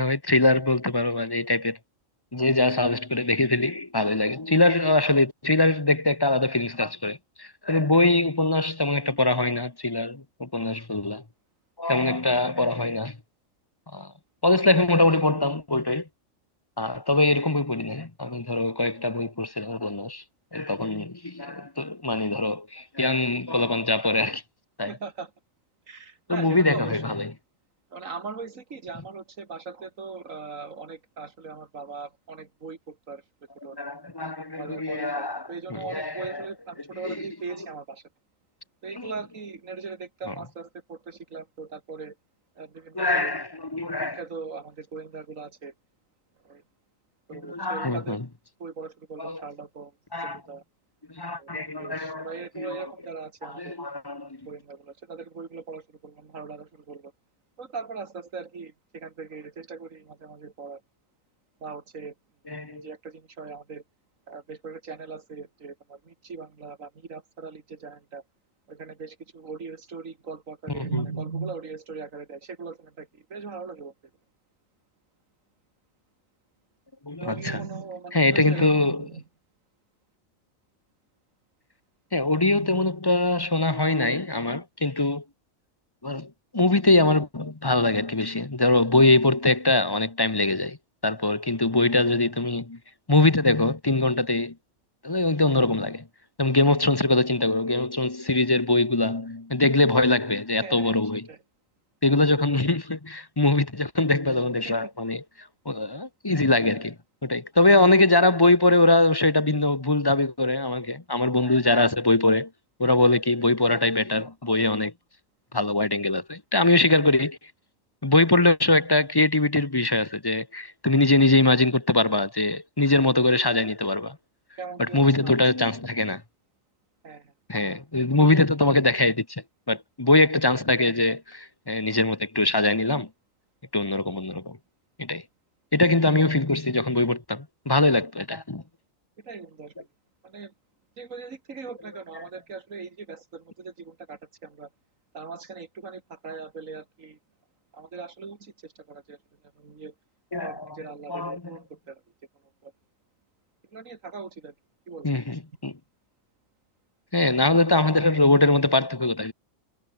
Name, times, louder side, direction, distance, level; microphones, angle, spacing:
voice 1, 0.0-1.8 2.3-11.2 11.8-13.2 13.9-14.1 14.4-16.1 16.8-20.2 20.5-24.4 24.8-24.9 26.3-27.3 33.8-36.5 37.0-37.1 39.0-39.1 40.3-40.4 42.9-44.2 47.3-48.2 49.2-49.4 50.1-50.4 51.2-52.3 52.6-52.8 53.6-54.3 62.5-62.9 70.7-71.0 77.1-77.6 78.1-79.0 82.1-85.2 86.0-90.8 91.0-92.8 93.1-94.5 95.0-96.0 96.4-101.3 102.0-105.2 105.6-106.9 107.2-112.5 112.8-114.9 115.5-117.4 118.0-124.2 124.8-126.2 127.5-133.1 133.7-134.6 135.0-135.2 135.7-138.6 150.3-150.7 151.1-151.4 155.0-155.8 157.1-159.3, left 2 dB, 20° left, 1.2 m, -22 dB
voice 2, 24.9-25.3 25.9-27.0 27.9-33.2 33.6-33.8 34.6-38.0 38.8-42.1 42.6-43.3 44.1-45.7 46.4-46.6 47.3-48.2 48.6-49.9 50.2-50.6 51.4-53.7 54.5-57.1 57.6-60.8 61.6-62.1 62.7-63.8 64.3-68.2 68.7-73.9 77.2-79.2 82.6-82.9 100.6-101.0 101.3-101.4 104.6-104.8 124.6-125.4 127.0-127.3 139.2-139.9 140.2-140.5 141.0-144.7 145.1-147.2 147.7-149.2 149.6-149.9 150.4-152.0 152.6-152.7 153.7-154.5 154.9-155.1, right 4 dB, 80° right, 2.7 m, -39 dB
omnidirectional pair, 1.4 m